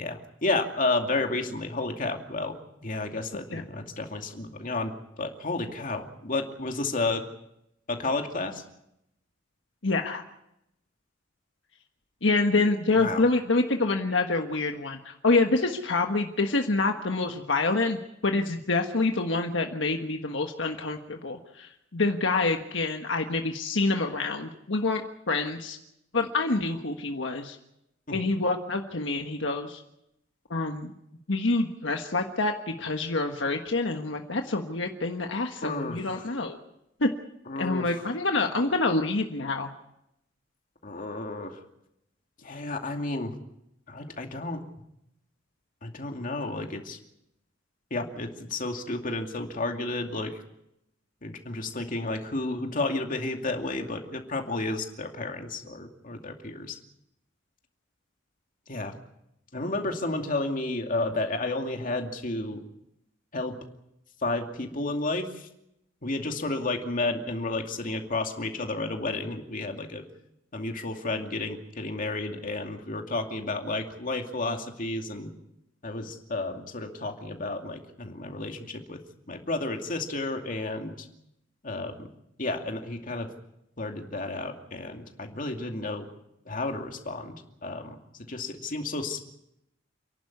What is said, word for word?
Yeah. Yeah, uh, very recently, holy cow. Well, yeah, I guess that yeah, Yeah. that's definitely still going on, but holy cow. What was this a a college class? Yeah. Yeah, and then there let Wow. me let me think of another weird one. Oh yeah, this is probably this is not the most violent, but it's definitely the one that made me the most uncomfortable. This guy again, I'd maybe seen him around. We weren't friends, but I knew who he was. And he walked up to me and he goes, um, do you dress like that because you're a virgin? And I'm like, that's a weird thing to ask someone you don't know. And I'm like, I'm gonna I'm gonna leave now. Yeah, I mean, I, I don't I don't know. Like it's yeah, it's it's so stupid and so targeted. Like I'm just thinking like who who taught you to behave that way, but it probably is their parents or or their peers. Yeah. I remember someone telling me uh, that I only had to help five people in life. We had just sort of like met and we're like sitting across from each other at a wedding. We had like a, a mutual friend getting getting married, and we were talking about like life philosophies, and I was um, sort of talking about like my relationship with my brother and sister, and um, yeah, and he kind of blurted that out, and I really didn't know how to respond. Um, so it just it seems so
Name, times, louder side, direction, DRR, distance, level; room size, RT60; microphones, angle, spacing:
voice 1, 0.0-4.9 5.2-7.2 7.9-8.6 12.9-13.2 28.1-28.3 35.6-36.3 37.5-37.9 40.8-41.6 42.4-43.3 43.9-44.6 45.8-47.0 47.9-50.4 51.2-56.8 58.7-59.0 59.5-62.6 63.3-63.5 64.2-65.5 66.0-70.0 70.5-75.3 75.8-79.0 79.3-81.1 81.6-82.1 82.4-83.3 83.8-86.1 86.5-88.0 88.3-89.2, left 2 dB, 45° left, 3 dB, 2.5 m, -31 dB
voice 2, 9.8-10.2 12.2-25.0 25.3-25.8 26.1-27.6 28.1-29.8 30.5-30.9 31.3-36.6 37.0-37.1 37.6-39.7, left 3 dB, 75° left, 3 dB, 1.5 m, -27 dB
29.0 x 11.5 x 9.7 m, 0.83 s
head